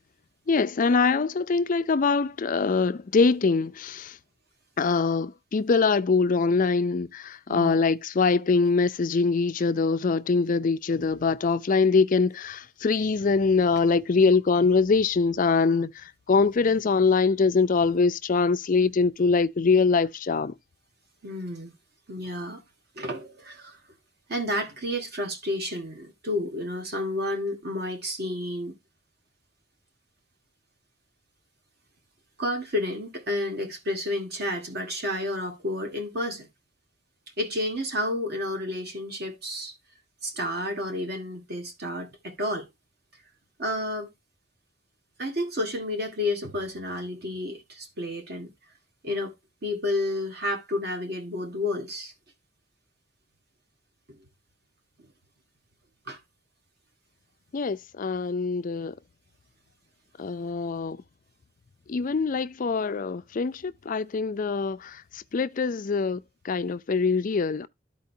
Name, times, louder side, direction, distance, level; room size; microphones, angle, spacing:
voice 1, 0.5-4.2 4.8-20.5 57.5-59.0 60.2-61.0 61.9-67.7, left 4 dB, 40° left, 0.4 m, -23 dB
voice 2, 7.5-7.8 21.2-21.7 22.1-22.6 23.0-23.8 24.3-28.7 32.4-36.5 37.4-39.7 40.2-42.7 43.6-44.1 45.2-48.5 49.0-49.3 49.6-52.1 56.1-56.2, left 1 dB, 50° right, 1.7 m, -31 dB
13.5 x 4.5 x 2.7 m
head